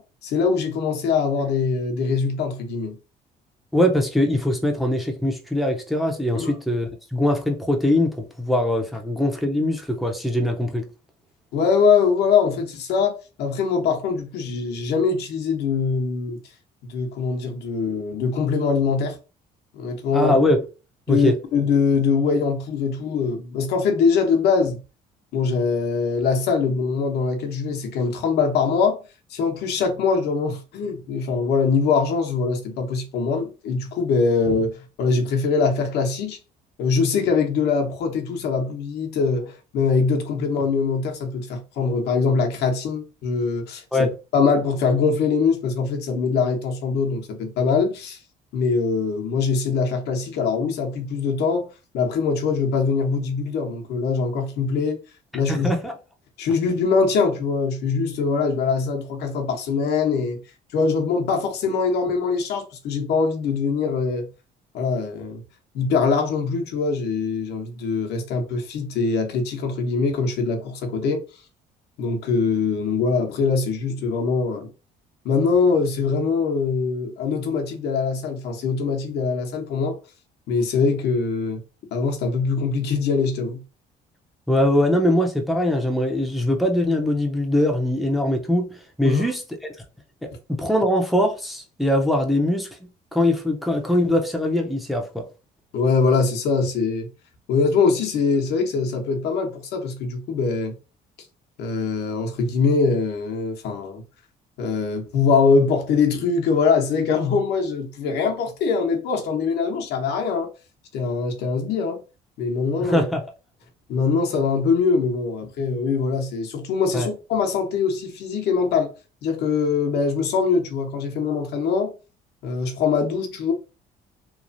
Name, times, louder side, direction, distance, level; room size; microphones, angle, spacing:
voice 1, 0.0-3.0 6.3-6.5 11.5-16.4 16.8-19.2 19.7-20.3 21.1-24.8 25.3-29.0 29.3-36.4 36.8-48.2 48.5-55.0 55.3-55.7 56.4-60.4 60.7-64.3 64.7-65.4 65.7-71.2 72.0-74.7 75.2-80.0 80.5-81.6 81.9-83.6 89.0-89.2 95.7-97.1 97.5-100.7 101.6-104.0 104.6-110.5 110.9-112.0 112.4-113.0 113.9-118.9 119.2-121.9 122.4-123.5, left 5 dB, 75° left, 0.8 m, -23 dB
voice 2, 3.7-10.9 20.1-20.6 21.1-21.4 43.9-44.1 55.5-56.0 84.5-89.4 90.2-92.7 93.1-95.3 112.8-113.2 116.9-117.1, left 1 dB, ahead, 0.6 m, -22 dB
3.1 x 2.3 x 2.5 m
cardioid pair, 110°, 17 cm